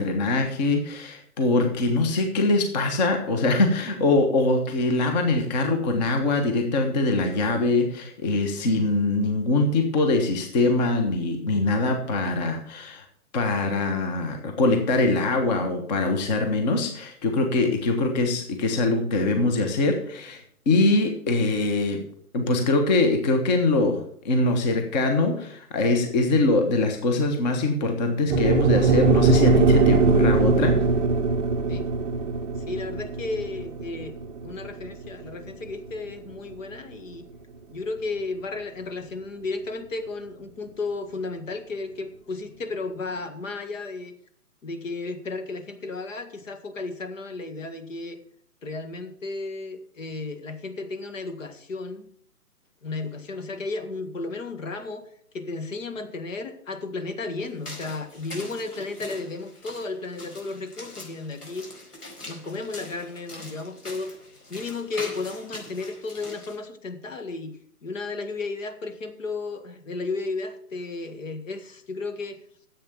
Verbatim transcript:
drenaje, porque no sé qué les pasa, o sea, o o que lavan el carro con agua directamente de la llave, eh, sin ningún tipo de sistema ni ni nada para para colectar el agua o para usar menos. Yo creo que yo creo que es que es algo que debemos de hacer y, eh, pues creo que creo que en lo en lo cercano a es es de lo de las cosas más importantes que debemos de hacer. No sé si a ti se te ocurra otra. Sí, sí, la verdad es que eh, una referencia, la referencia que diste es muy buena y yo creo que va rela- en relación directamente con un punto fundamental que el que pusiste, pero va más allá de, de que esperar que la gente lo haga, quizás focalizarnos en la idea de que realmente eh, la gente tenga una educación, una educación, o sea, que haya un- por lo menos un ramo que te enseñe a mantener a tu planeta bien. O sea, vivimos en el planeta, le debemos todo al planeta, todos los recursos vienen de aquí, nos comemos la carne, nos llevamos todo. Mínimo que podamos mantener esto de una forma sustentable. Y, y una de las lluvias de ideas, por ejemplo, de la lluvia de ideas te- eh, es, yo creo que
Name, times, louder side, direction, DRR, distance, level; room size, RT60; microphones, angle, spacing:
voice 1, 0.0-13.0 13.3-20.4 20.6-22.0 22.3-24.0 24.2-30.8, left 2 dB, 30° left, 5 dB, 1.4 m, -23 dB
sound 1, 28.3-36.5, right 4 dB, 10° right, 0.8 m, -21 dB
voice 2, 32.7-34.1 34.4-37.2 37.7-44.1 44.6-48.2 48.6-52.1 52.8-55.0 55.3-61.7 62.3-64.2 64.5-72.4, left 3 dB, 55° left, 8 dB, 1.9 m, -33 dB
sound 2, 57.4-66.6, left 1 dB, 85° left, 4.8 m, -42 dB
10.5 x 8.1 x 7.3 m, 0.64 s
hypercardioid pair, 145°, 45 cm